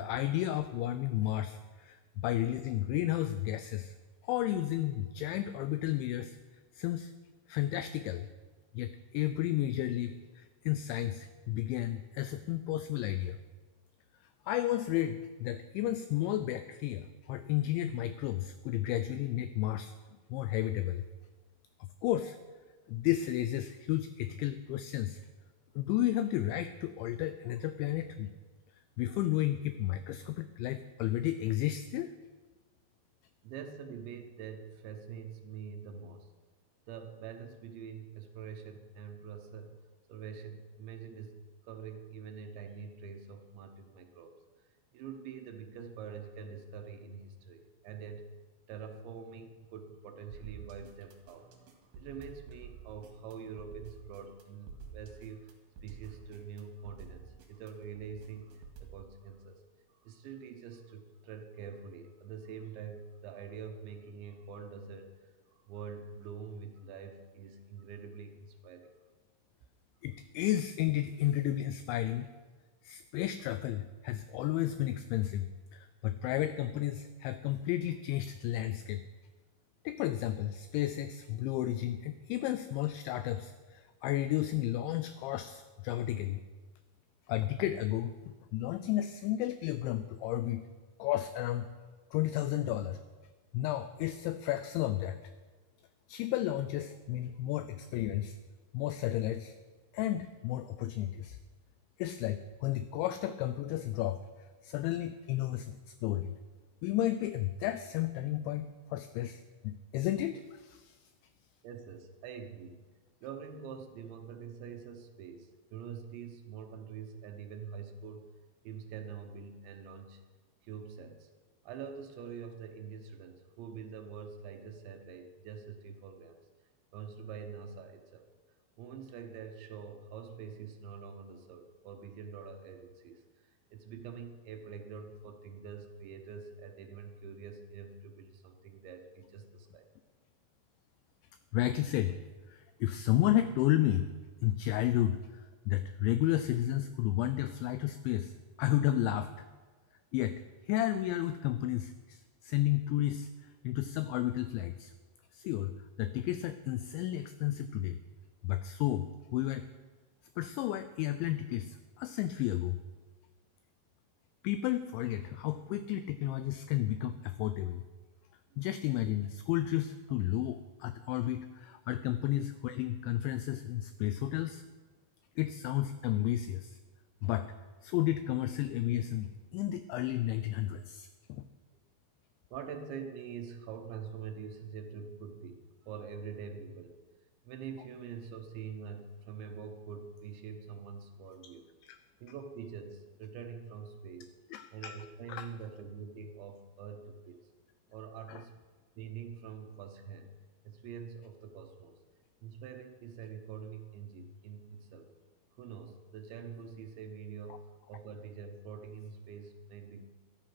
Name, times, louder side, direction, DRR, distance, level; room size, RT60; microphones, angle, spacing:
voice 1, 0.0-3.9 4.2-6.4 6.7-7.1 7.5-8.3 8.7-13.4 14.5-20.0 20.3-21.0 22.0-22.4 22.9-25.2 25.8-28.3 29.0-32.1 70.0-72.3 72.8-79.0 79.9-86.4 87.3-90.6 91.0-91.7 92.1-93.0 93.5-95.2 96.1-98.4 98.7-99.5 99.9-101.4 102.0-104.2 104.6-106.3 106.8-111.0 141.5-142.2 142.5-144.1 144.4-149.3 150.1-153.3 153.6-154.9 155.3-158.0 158.4-159.7 160.4-162.8 164.4-167.8 168.6-174.6 175.4-176.8 177.2-177.5 177.8-181.4 194.5-195.0 195.3-195.5 198.3-198.4, left 13 dB, 90° left, 12 dB, 2.6 m, -32 dB
voice 2, 33.4-36.3 36.9-39.8 40.1-48.3 48.7-51.5 51.9-55.5 55.8-59.6 59.9-68.9 111.6-112.8 113.2-118.3 118.6-120.3 120.6-121.3 121.6-126.4 126.9-128.3 128.8-139.9 168.5-168.6 180.7-180.8 182.5-187.0 187.4-191.7 192.2-194.3 194.7-197.5 197.9-198.6 199.0-200.4 200.6-202.0 202.4-205.1 205.6-207.6 207.9-210.0, right 6 dB, 75° right, 5 dB, 2.9 m, -45 dB
sound 1, 50.3-59.0, right 7 dB, 55° right, 2.9 m, -50 dB
14.0 x 11.5 x 5.8 m, 1.4 s
omnidirectional pair, 5.8 m